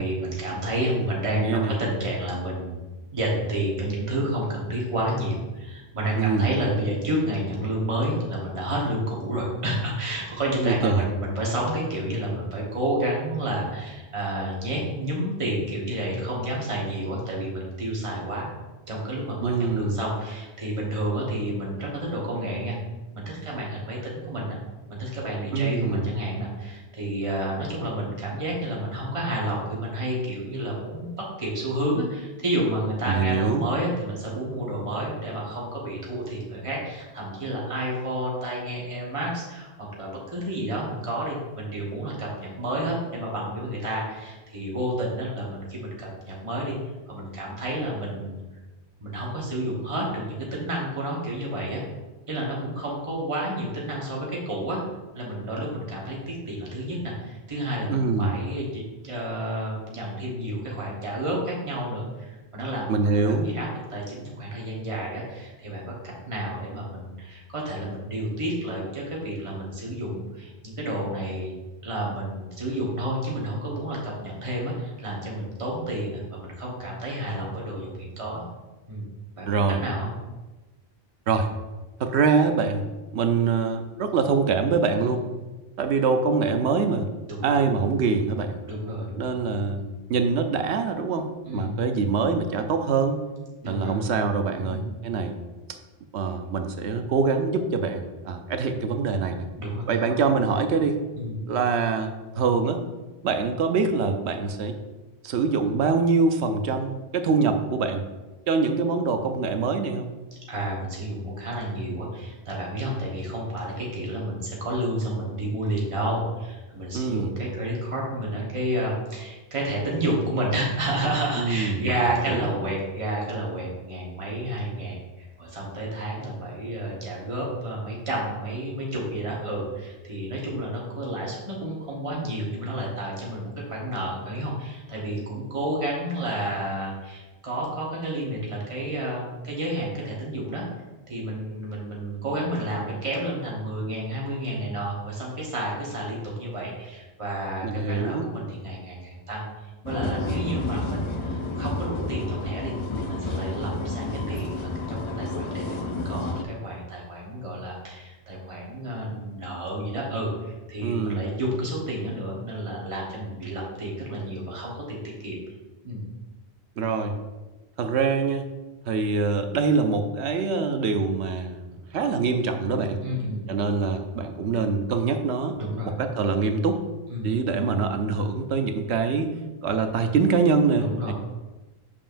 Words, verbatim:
Thì mình cảm thấy mình đang trong cái tình trạng là mình dành tiền cho những thứ không cần thiết quá nhiều. Mình đang cảm thấy Ừm. là bây giờ trước ngày nhận lương mới là mình đã hết lương cũ rồi. Có những Ôi ngày mà trời! mình mình phải sống cái kiểu như là mình phải cố gắng là, à, nhét nhúm tiền, kiểu như vậy, không dám xài nhiều á, tại vì mình tiêu xài quá trong cái lúc mà mới nhận lương Ừm. xong. Thì bình thường á thì mình rất là thích đồ công nghệ nha, mình thích cái màn hình máy tính của mình á, mình thích cái bàn D-J của mình Ừm. chẳng hạn đó. Thì, à, nói chung là mình cảm giác như là mình hông có hài lòng khi mình hay, kiểu như là, muốn bắt kịp xu hướng á. Thí dụ mà người Mình ta ra đồ hiểu. mới á thì mình sẽ muốn mua đồ mới để mà không có bị thua thiệt người khác, thậm chí là iPhone, tai nghe AirMax hoặc là bất cứ thứ gì đó mình có đi, mình đều muốn là cập nhật mới hết để mà bằng với người ta. Thì vô tình á là mình khi mình cập nhật mới đi, và mình cảm thấy là mình mình hông có sử dụng hết được những cái tính năng của nó, kiểu như vậy á. Ý là nó cũng không có quá nhiều tính năng so với cái cũ á, nên mình đôi lúc mình cảm thấy tiếc tiền là thứ nhất nè. Thứ hai là mình Ừm. phải ch ch nhận thêm nhiều cái khoản trả góp khác nhau nữa, và nó làm cho Mình mình rất hiểu. bị áp lực tài chính trong khoảng thời gian dài á. Thì bạn có cách nào để mà mình có thể là mình điều tiết lại cho cái việc là mình sử dụng những cái đồ này là mình sử dụng thôi, chứ mình hông có muốn là cập nhật thêm á, làm cho mình tốn tiền nè, và mình không cảm thấy hài lòng với đồ dùng hiện có. Ừm, bạn có cách Rồi. nào hông? Rồi, thật ra á bạn, mình, ờ, rất là thông cảm với bạn luôn, tại vì đồ công nghệ mới mà, Đúng rồi. ai mà hổng ghiền hả bạn? Đúng rồi, đúng rồi. Nên là nhìn nó đã mà, đúng hông? Mà Ừm. cái gì mới mà chả tốt hơn, nên Đúng là hổng rồi. sao đâu bạn ơi. Cái này, ờ, mình sẽ cố gắng giúp cho bạn, à, cải thiện cái vấn đề này nè. Đúng rồi. Vậy bạn cho mình hỏi cái đi, Ừm. là thường á, bạn có biết là bạn sẽ sử dụng bao nhiêu phần trăm cái thu nhập của bạn cho những cái món đồ công nghệ mới này hông? À, mình sử dụng cũng khá là nhiều á, tại bạn biết hông? Tại vì không phải là cái kiểu là mình sẽ có lương xong mình đi mua liền đâu, mình sử dụng cái Ừm. credit card của mình á, cái, a, cái thẻ tín dụng của mình á. Ừm, mình Ra cái là hiểu. quẹt ra cái là quẹt ngàn mấy, hai ngàn, rồi xong tới tháng là phải, ơ, trả góp, ơ, mấy trăm, mấy mấy chục gì đó. Ừ, thì nói chung là nó có lãi suất nó cũng không quá nhiều, nhưng mà nó lại tạo cho mình một cái khoản nợ, bạn biết hông? Tại vì cũng cố gắng là có có cái cái limit là cái, a, cái giới hạn cái thẻ tín dụng đó, thì mình mình mình cố gắng mình làm để kéo lên thành mười ngàn, hai mươi ngàn này nọ, rồi xong cái xài cứ xài liên tục như vậy. Và Mình cái khoản nợ của hiểu. mình thì ngày ngày càng tăng, với lại là nếu như mà mình không có đủ tiền trong thẻ đi, thì mình sẽ phải lập sang cái tiền ở trong cái tài khoản để mà mình có cái khoản tài khoản, gọi là, tài khoản, ơ, nợ gì đó. Ừ, thì mình lại Ừm. dùng cái số tiền đó nữa, nên là làm cho mình bị lặp tiền rất là nhiều và không có tiền tiết kiệm. Ừm. Rồi, thật ra nha, thì, ờ, đây là một cái, ơ, điều mà khá là nghiêm trọng đó bạn, Ừm, ừm. cho nên là bạn cũng nên cân nhắc nó Đúng rồi. một cách thật là nghiêm túc, Ừm. chỉ để mà nó ảnh hưởng tới những cái, gọi là, tài chính cá nhân nè. Đúng rồi.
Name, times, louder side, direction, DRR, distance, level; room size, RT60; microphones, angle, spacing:
voice 1, 0.0-18.5 18.9-22.8 23.1-24.6 24.9-46.8 47.1-48.4 49.0-51.8 52.3-54.8 55.1-62.9 63.2-78.4 78.9-79.1 79.4-79.5 79.8-80.1 85.0-85.2 87.2-87.6 88.7-89.2 89.8-89.9 91.4-91.7 93.6-93.9 94.6-94.9 99.6-99.9 101.2-101.4 110.5-140.6 141.1-165.4 165.8-166.0 173.0-173.5 175.6-175.9 177.1-177.3 180.7-181.1, right 1 dB, 30° right, -4 dB, 1.3 m, -30 dB
voice 2, 1.4-1.7 6.2-6.5 10.7-11.1 19.4-20.0 25.5-26.0 33.1-33.7 57.9-58.3 62.9-63.5 79.5-79.8 81.3-81.5 82.0-82.8 83.1-85.2 85.8-87.1 87.4-88.6 89.2-89.8 90.1-93.2 93.6-95.4 96.1-99.4 99.9-101.0 101.5-102.8 103.2-104.8 105.2-108.0 108.5-110.1 116.9-117.3 121.4-122.5 147.6-148.3 160.8-161.3 166.8-167.1 167.8-168.5 168.9-173.0 173.5-175.6 175.8-176.8 177.2-179.3 179.6-181.1, right 4 dB, 80° right, 7 dB, 0.9 m, -24 dB
sound 1, 149.8-156.4, left 2 dB, 50° left, 0.3 m, -30 dB
6.7 x 5.5 x 2.6 m, 1.1 s
omnidirectional pair, 1.1 m